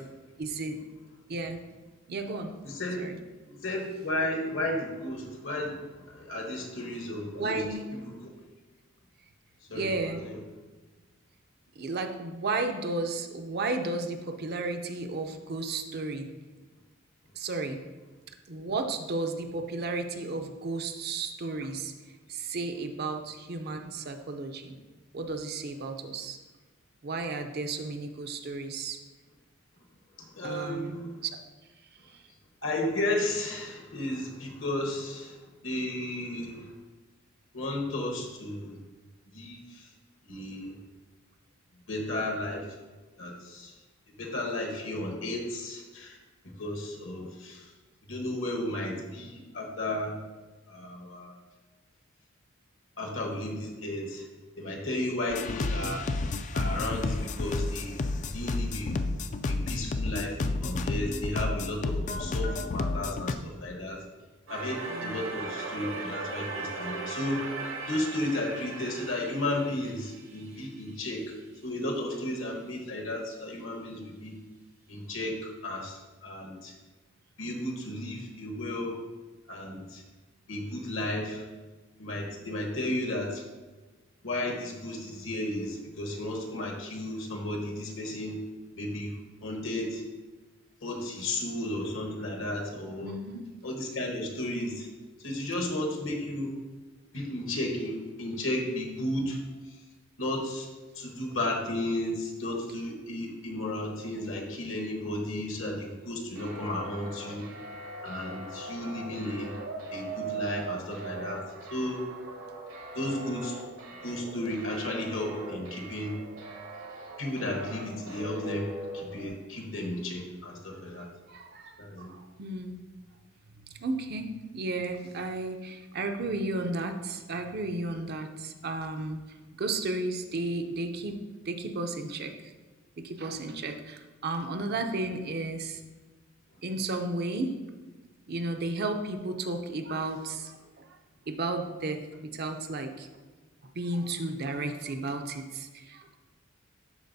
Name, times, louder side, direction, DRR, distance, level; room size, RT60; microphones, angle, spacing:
voice 1, 0.4-0.9 1.3-1.6 2.1-2.6 3.0-3.2 7.3-7.9 9.7-10.2 11.8-16.3 17.3-17.8 18.5-21.9 22.3-24.8 25.1-26.4 27.0-29.0 30.4-31.3 32.1-32.2 64.9-65.3 93.0-93.4 120.7-122.8 123.5-132.5 133.0-135.8 136.6-137.6 138.3-141.0 141.3-143.1 143.7-146.2, right 2 dB, 50° right, 6 dB, 0.5 m, -33 dB
voice 2, 2.6-3.0 3.5-7.6 7.9-8.3 9.7-10.4 30.2-31.2 32.6-35.4 35.6-36.7 37.5-38.8 39.3-39.9 40.2-40.8 41.9-42.7 43.2-43.8 44.2-46.2 46.6-47.7 48.1-50.2 50.7-51.4 53.0-54.3 54.6-56.0 56.5-58.0 58.3-59.0 59.5-64.0 64.5-67.4 67.9-71.3 71.6-74.4 74.9-76.7 77.4-79.0 79.5-80.0 80.5-81.4 82.0-83.4 84.2-88.4 88.8-89.1 89.4-90.0 90.8-93.1 93.6-94.9 95.2-96.5 97.1-99.4 99.7-99.8 100.2-100.7 100.9-107.5 108.0-109.5 109.9-111.4 111.7-112.0 112.9-113.6 114.0-116.2 117.2-118.7 118.9-121.1 121.8-122.1, left 1 dB, 70° left, 1 dB, 1.3 m, -34 dB
sound 1, 55.3-63.3, left 3 dB, 35° left, 0.3 m, -31 dB
sound 2, 64.5-71.3, right 3 dB, 90° right, 1.8 m, -38 dB
sound 3, 106.3-119.3, right 3 dB, 75° right, 1.2 m, -41 dB
12.0 x 4.1 x 2.7 m, 1.2 s
head